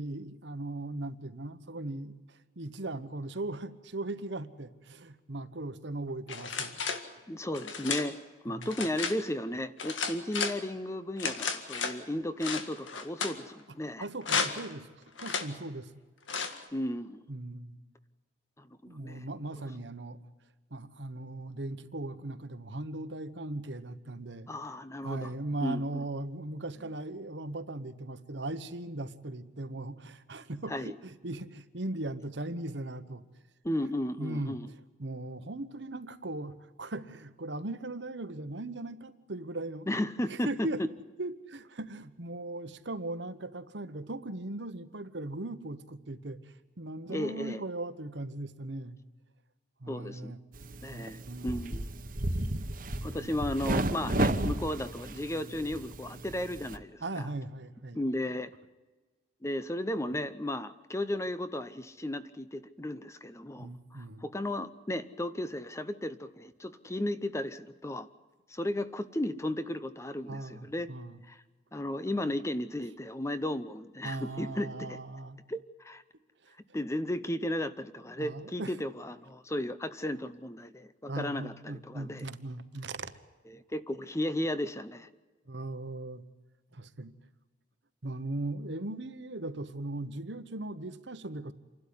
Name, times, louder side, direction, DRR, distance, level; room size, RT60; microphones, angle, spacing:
voice 1, 0.0-6.8 8.5-8.7 14.0-14.9 15.2-15.9 17.3-17.8 18.8-20.2 20.7-24.5 25.0-33.2 34.2-39.9 40.3-40.8 41.2-49.0 49.8-50.4 50.8-51.8 53.0-53.5 57.0-58.0 63.5-64.2 70.3-71.2 74.0-75.4 76.4-76.5 78.2-78.8 81.1-83.2 85.5-86.2 86.7-87.2 88.0-91.5, right 2 dB, 70° right, 11 dB, 1.2 m, -38 dB
sound 1, 6.3-7.0 7.5-8.1 8.6-9.2 9.8-10.6 11.2-12.0 12.4-13.4 14.2-14.7 15.2-15.5 16.3-16.6, left 5 dB, 90° left, 1.9 m, -33 dB
voice 2, 7.3-8.2 8.4-14.0 16.7-17.2 18.6-19.2 24.5-25.3 25.6-26.0 30.7-30.9 33.6-34.7 39.9-40.7 47.1-47.6 49.9-50.3 50.8-51.9 53.0-57.3 57.9-58.5 59.4-68.1 68.5-70.9 71.3-71.4 71.7-75.0 75.5-76.0 76.7-82.3 83.5-85.1, left 1 dB, 15° left, 13 dB, 0.7 m, -34 dB
sound 2, 50.5-56.8, right 1 dB, 45° right, 1.3 m, -33 dB
28.0 x 12.5 x 9.8 m, 1.3 s
head